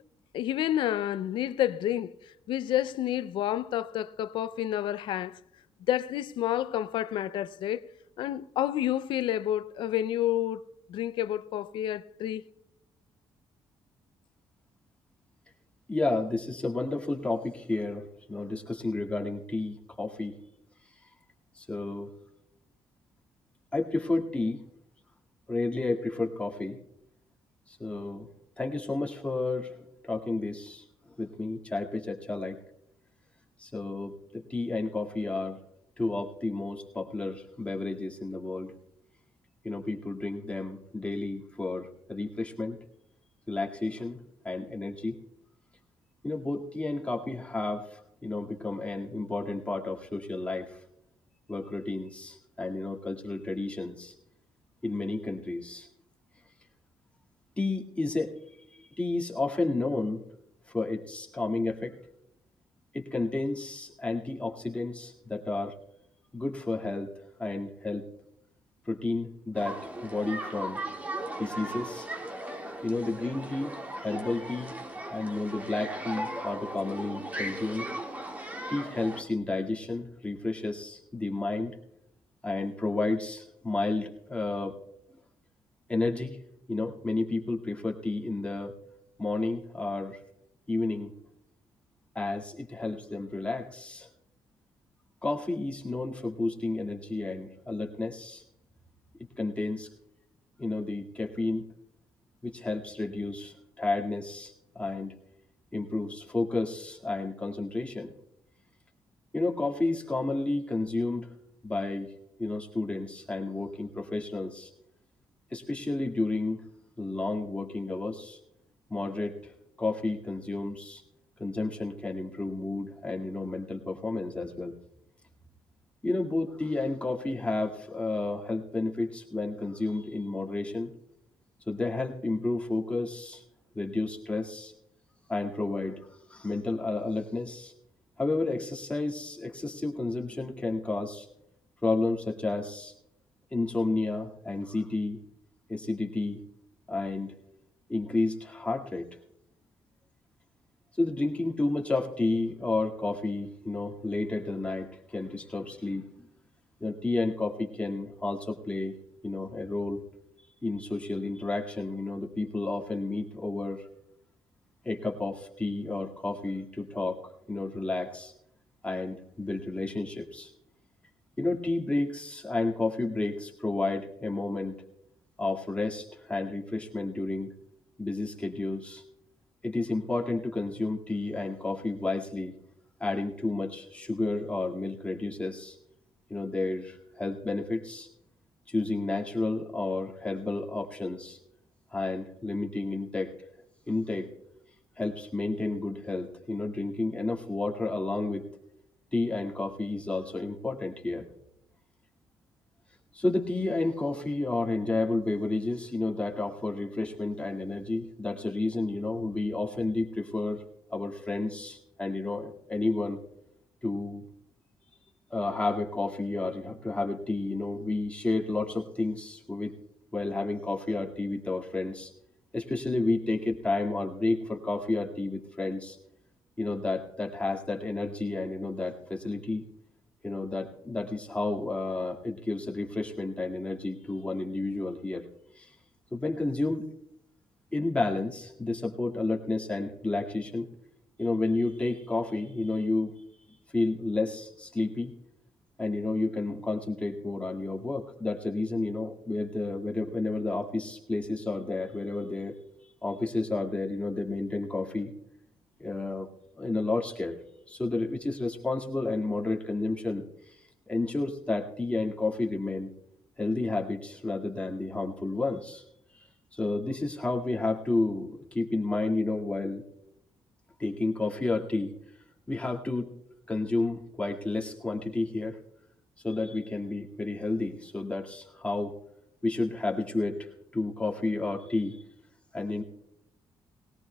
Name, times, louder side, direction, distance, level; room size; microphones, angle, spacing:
voice 1, 0.3-2.1 2.5-5.4 5.9-7.8 8.2-10.6 10.9-12.4, left 12 dB, 75° left, 0.5 m, -29 dB
voice 2, 15.9-18.0 18.3-20.3 21.5-22.1 23.7-24.6 25.5-26.8 27.7-28.3 28.6-30.9 31.2-32.6 33.6-35.6 36.0-38.7 39.6-42.8 43.5-44.2 44.4-45.2 46.2-50.8 51.5-54.1 54.8-55.9 57.6-58.3 58.7-60.2 60.7-61.9 62.9-65.7 66.3-67.1 67.4-68.0 68.9-70.8 71.4-72.1 72.8-73.7 74.0-74.7 75.1-77.9 78.7-81.7 82.4-84.8 85.9-86.4 86.7-88.7 89.2-90.2 90.7-91.1 92.2-94.1 95.2-98.4 99.4-99.9 100.6-101.6 102.4-105.1 105.7-108.1 109.3-111.3 111.6-112.1 112.4-114.7 115.5-116.6 117.0-118.4 118.9-119.5 119.8-121.0 121.4-124.7 126.0-130.9 131.7-133.4 133.7-134.7 135.3-137.7 138.2-141.3 141.8-142.9 143.5-145.2 145.7-146.4 146.9-147.4 147.9-149.1 151.0-156.1 156.8-159.0 159.2-160.0 160.6-163.9 164.8-167.2 167.5-168.3 168.8-170.5 171.4-174.8 175.4-177.5 178.0-179.0 179.6-182.6 183.0-185.8 186.3-188.1 188.7-191.4 191.9-193.3 193.9-194.3 195.0-198.5 199.1-201.2 203.1-210.6 210.9-213.2 213.8-214.2 215.3-219.7 220.1-222.1 222.5-226.0 226.6-229.6 230.2-235.3 235.6-235.7 236.1-236.8 237.7-240.7 241.2-243.1 243.7-245.1 245.8-252.5 253.0-255.1 255.8-256.3 256.6-257.4 257.7-260.6 260.9-262.9 263.4-265.8 266.1-269.8 270.8-271.9 272.5-273.1 273.5-275.6 276.2-278.9 279.4-282.0 282.5-282.8, left 2 dB, 15° left, 2.0 m, -31 dB
sound 1, 69.5-79.2, right 1 dB, 20° right, 1.9 m, -37 dB
19.5 x 18.0 x 2.3 m
cardioid pair, 105°, 8 cm